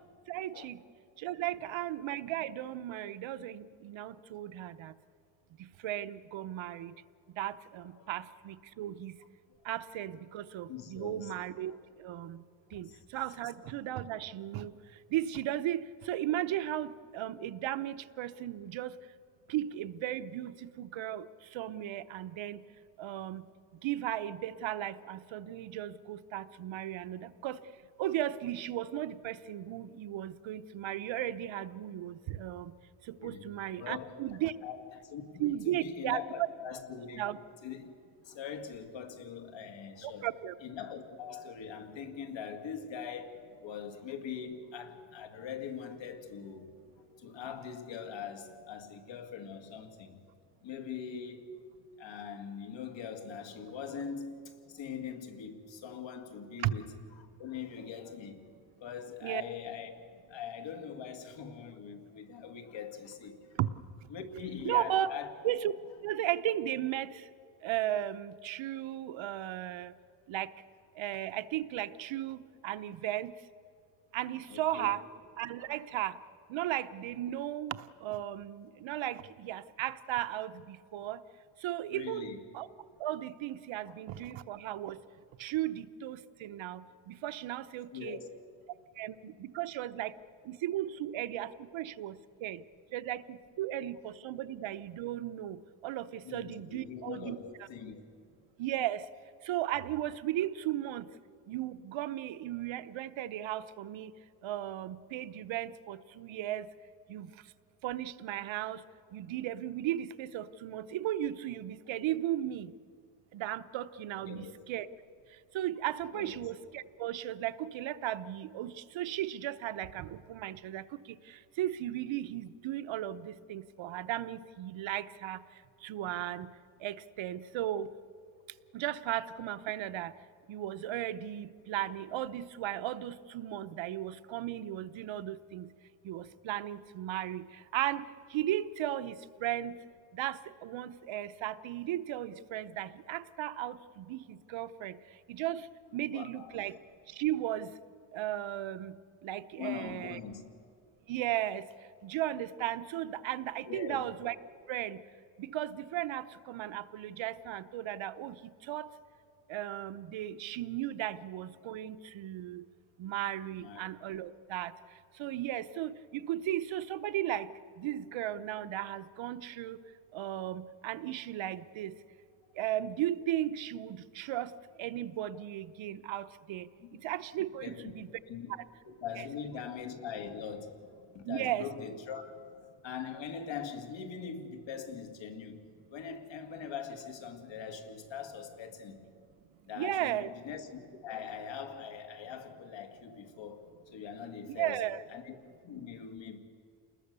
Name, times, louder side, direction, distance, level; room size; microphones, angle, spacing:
voice 1, 0.3-0.8 1.2-4.9 5.8-6.9 7.4-9.1 9.6-11.7 12.0-12.4 12.7-14.7 15.1-18.9 19.5-21.3 21.5-22.6 23.0-23.4 23.8-27.6 28.0-32.7 33.1-34.5 35.4-36.5 37.2-37.4 40.0-40.5 56.6-56.7 59.2-59.4 63.6-63.7 64.6-65.1 65.4-65.7 66.0-67.3 67.6-69.9 70.3-70.5 71.0-73.3 74.1-75.0 75.4-76.2 76.5-81.2 81.6-82.3 82.5-82.7 83.0-85.0 85.4-88.2 89.0-90.1 90.4-92.6 92.9-95.6 95.8-97.4 98.6-99.0 99.4-101.1 101.5-104.1 104.4-106.7 107.1-107.3 107.8-108.8 109.1-112.7 113.3-114.9 115.5-125.4 125.8-126.5 126.8-127.9 128.7-130.1 130.5-135.7 136.0-139.8 140.1-145.0 145.3-145.7 145.9-146.7 147.1-147.7 148.1-148.9 149.2-150.2 151.1-151.7 152.0-154.4 154.7-155.0 155.4-158.9 159.5-162.6 163.0-164.7 165.2-167.5 167.8-169.8 170.1-171.9 172.6-174.5 174.8-176.7 177.0-178.1 179.2-179.3 181.2-181.7 189.8-190.3 194.5-195.0, right 13 dB, 75° right, 0.8 m, -35 dB
voice 2, 10.7-11.3 11.6-11.8 12.7-13.0 33.2-33.4 33.8-34.1 34.6-37.2 37.6-38.0 38.2-40.3 40.6-46.7 47.2-50.2 50.6-51.5 52.0-56.9 57.2-58.5 58.8-60.0 60.3-63.6 64.1-65.4 74.5-75.0 81.9-82.4 83.9-84.0 87.9-88.4 96.2-98.0 114.2-114.5 116.1-116.5 146.1-146.7 149.6-150.5 153.6-154.1 163.6-163.9 176.8-177.0 177.6-178.6 178.8-180.8 181.1-189.1 189.7-195.4 195.6-196.4, left 7 dB, 65° left, 2.4 m, -42 dB
29.0 x 20.5 x 6.8 m
cardioid pair, 120°, 47 cm